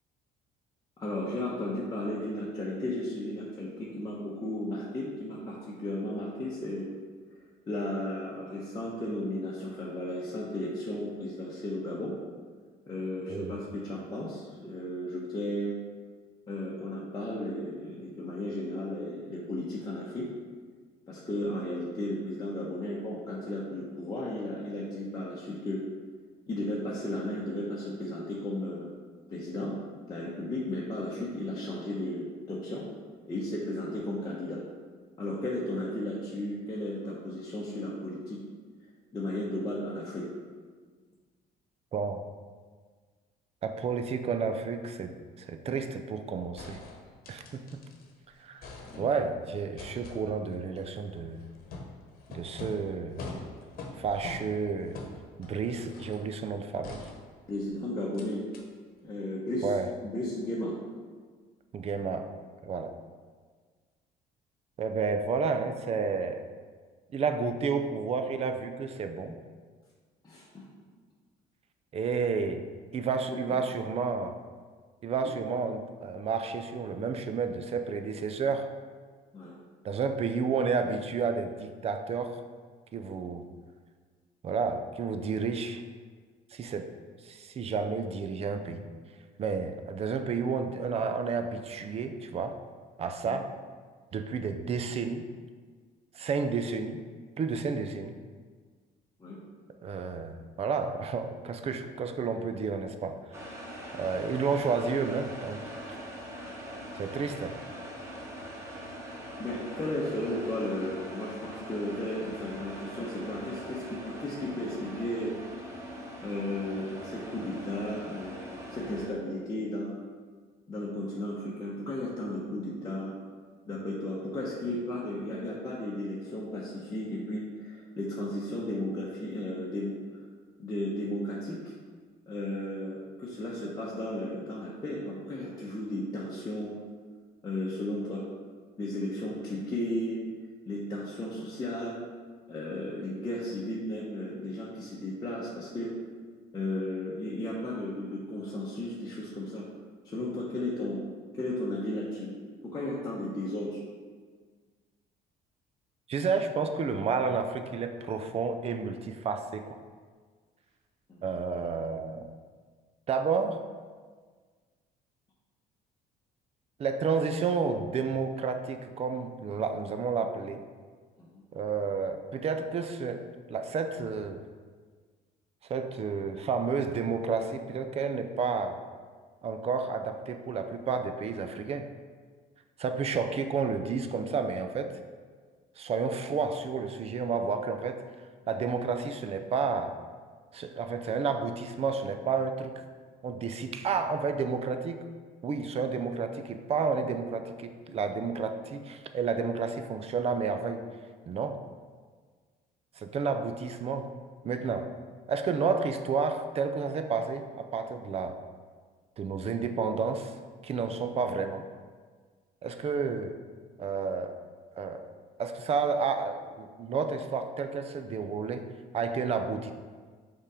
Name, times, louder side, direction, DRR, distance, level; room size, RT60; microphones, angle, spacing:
voice 1, 1.0-6.9 7.7-12.1 12.9-15.8 16.5-20.3 21.1-25.8 26.5-28.9 29.3-29.7 30.1-32.9 33.3-34.6 35.2-38.4 39.1-40.3 48.9-49.1 57.5-58.4 59.0-59.7 60.0-60.7 70.2-70.6 73.5-73.6 79.3-79.5 93.2-93.4 99.2-99.4 109.4-115.4 116.2-120.0 120.7-123.2 123.7-130.0 130.6-131.7 132.3-136.8 137.4-138.2 138.8-140.2 140.7-142.0 142.5-145.9 146.5-149.6 150.0-151.1 151.4-152.3 152.6-153.8 161.1-161.4 171.2-171.4, left 1 dB, 25° left, -6 dB, 1.0 m, -34 dB
voice 2, 41.9-42.2 43.6-46.8 47.3-47.8 48.4-48.7 49.0-51.5 52.3-53.2 54.0-55.0 55.4-57.0 59.6-59.9 61.7-62.3 62.6-62.9 64.8-66.4 67.1-69.4 71.9-72.6 72.9-74.4 75.0-78.7 79.8-82.4 82.9-83.5 84.4-85.8 86.5-86.9 87.2-88.9 89.4-92.5 93.0-93.5 94.1-95.3 96.1-97.0 97.4-98.1 99.8-103.2 103.9-105.7 106.9-107.6 156.1-159.8 161.2-162.3 163.1-163.6 166.8-170.6 171.5-174.4 175.7-178.8 179.4-181.9 182.8-185.0 185.8-188.0 188.5-189.9 190.5-192.7 193.2-195.0 195.4-200.8 201.3-201.6 203.0-204.1 204.4-204.9 205.3-208.4 209.2-210.3 210.6-211.6 212.6-213.3 213.8-214.3 214.8-215.0 215.4-218.6 218.9-219.7, right 5 dB, 35° right, 8 dB, 0.5 m, -31 dB
sound 1, 46.6-48.1 48.4-49.4 49.8-56.3 56.8-57.7 58.1-58.3 58.5-58.6, left 3 dB, 60° left, 1.1 m, -45 dB
sound 2, 103.3-119.1, equal, 15° right, 1.1 m, -42 dB
5.3 x 3.8 x 4.8 m, 1.5 s
cardioid pair, 110°, 17 cm